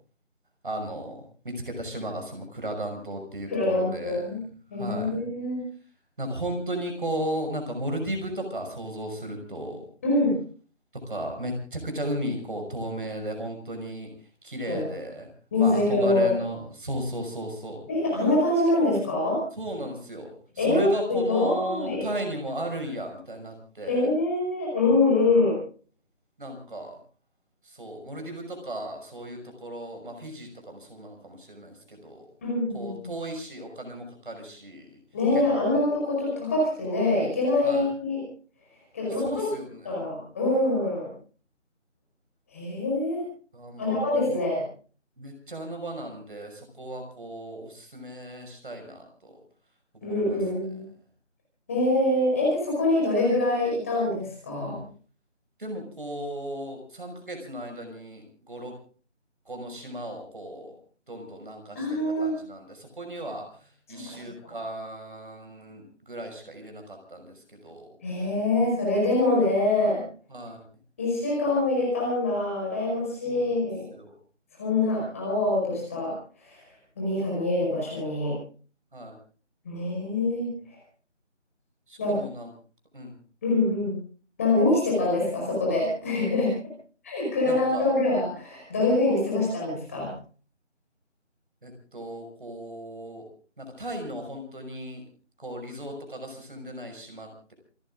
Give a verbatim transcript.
あの見つけた島がそのクラダン島っていうところで、はい、なんか本当にこうなんかモルディブとか想像すると、うん、とかめっちゃくちゃ海こう透明で本当に綺麗で、まあ憧れのそうそうそうそう。え、あんな感じなんですか？そうなんですよ。それがこのタイにもあるんやみたいになって、えー、うんうん、なんかそうモルディブとかそういうところ、まあ、フィジーとかもそうなのかもしれないですけど、うん、こう遠いしお金もかかるしねえ、あんなとこちょっと高くてね行けない、はい、けどそうですよね。うんへえ穴場ですね。めっちゃ穴場なんでそこはこうおすすめしたいなと思いますね。うん、えー、えそこにどれぐらいいたんですか？でもこうさんかげつの間にご、ろっこの島をこうどんどん南下していった感じなんで、そこにはいっしゅうかんぐらいしか入れなかったんですけど。へえそれでもね、はい、いっしゅうかんも入れたんだ、羨ましい。そんな青々とした海が見える場所に、はい、ねえしかもなんかうんうんうん何してたんですかそこでクラナン島ではどういうふうに過ごしたんですか？えっとこうなんかタイの本当にこうリゾート化が進んでない島って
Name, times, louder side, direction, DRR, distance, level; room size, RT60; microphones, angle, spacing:
voice 1, 0.6-4.3 4.7-5.2 6.2-9.9 11.1-14.1 14.4-15.3 15.6-17.8 19.6-24.1 26.4-27.0 27.6-32.3 32.7-35.0 35.3-35.9 37.6-37.9 39.0-40.0 43.5-44.4 45.2-49.4 50.0-50.4 50.7-50.8 55.6-58.8 59.5-60.8 61.1-67.9 70.3-70.6 73.2-73.6 73.9-74.1 78.9-79.2 81.9-82.5 82.9-83.2 87.4-87.9 91.6-93.3 93.6-95.0 95.4-97.5, right 1 dB, 45° right, 4 dB, 6.1 m, -35 dB
voice 2, 3.5-4.4 4.7-5.6 10.0-10.4 14.7-14.8 15.5-16.4 17.9-19.4 20.6-22.0 23.9-25.6 32.4-33.1 35.1-38.2 38.9-39.5 39.8-41.1 42.5-43.2 43.8-44.6 50.0-50.8 51.7-54.8 61.7-62.3 63.9-64.2 68.0-70.0 71.0-73.9 74.6-76.1 76.4-76.6 77.0-78.4 79.6-80.5 82.0-82.2 83.4-84.0 84.4-86.5 87.0-90.1, left 2 dB, 10° left, -3 dB, 5.0 m, -25 dB
27.5 x 14.0 x 3.7 m, 0.40 s
figure-of-eight pair, 170°, 37 cm